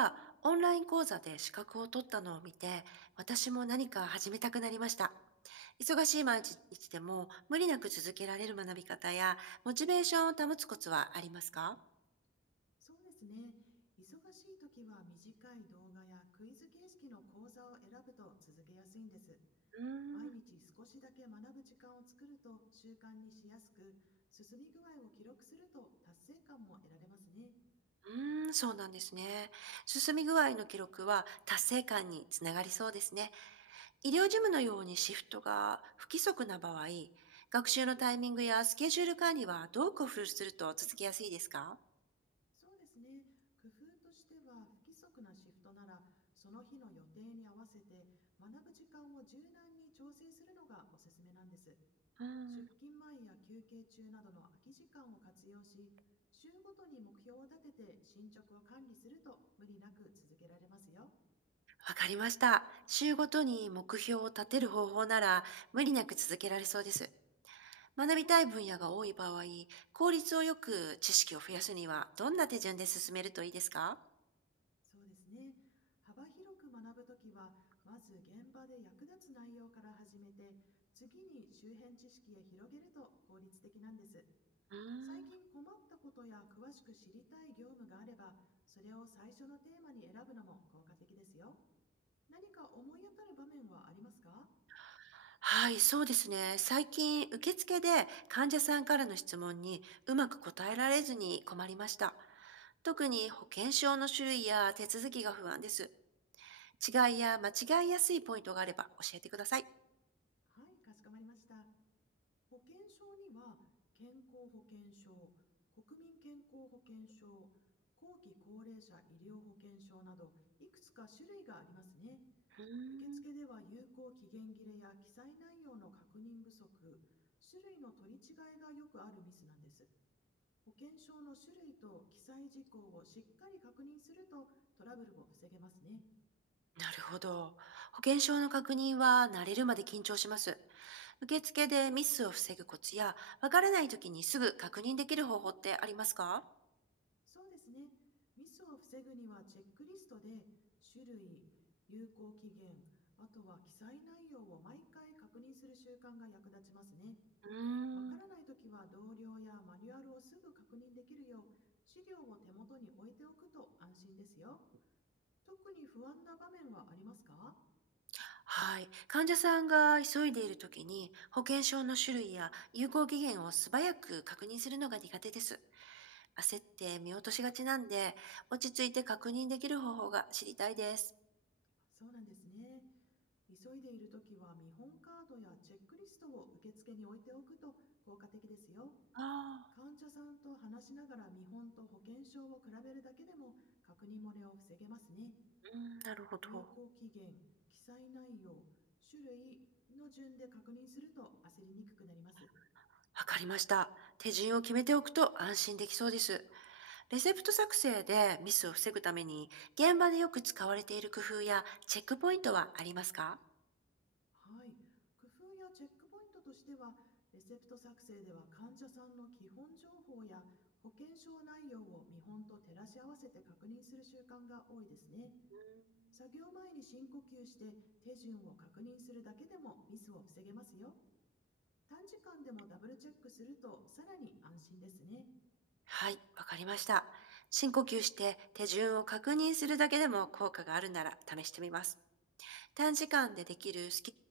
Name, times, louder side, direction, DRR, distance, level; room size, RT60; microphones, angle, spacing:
voice 1, 0.0-5.1 5.5-6.6 6.9-11.8 19.7-20.3 28.0-37.1 37.3-41.8 52.2-52.7 61.8-67.1 67.5-74.0 84.7-85.3 94.7-105.9 106.4-109.6 122.6-123.2 136.8-146.4 157.4-158.2 168.1-181.1 189.2-189.7 195.7-196.6 203.2-213.4 225.6-225.7 235.9-241.9 242.4-244.1, right 7 dB, 75° right, 17 dB, 0.4 m, -35 dB
voice 2, 12.8-13.7 14.0-19.4 20.1-23.9 24.3-27.5 42.5-43.2 43.6-46.0 46.4-48.0 48.4-51.7 52.5-55.9 56.3-61.1 74.9-75.5 76.0-80.5 80.9-84.2 85.0-88.3 88.8-91.5 92.3-94.5 110.5-111.7 112.5-113.6 113.9-115.3 115.9-117.5 118.0-120.3 120.6-122.2 123.0-127.0 127.4-129.9 130.8-134.5 134.8-136.0 147.3-147.9 148.4-150.4 150.8-151.4 151.9-152.8 153.2-157.1 157.9-161.4 161.9-164.6 165.4-167.5 181.9-182.8 183.5-187.7 188.0-188.9 189.7-193.5 193.8-195.3 196.4-197.4 197.7-198.6 199.0-199.6 199.9-202.5 214.3-214.7 215.2-220.4 221.0-225.3 226.1-227.7 228.0-230.9 231.9-235.3, left 1 dB, 90° left, 3 dB, 2.1 m, -56 dB
20.0 x 18.5 x 3.2 m, 0.94 s
head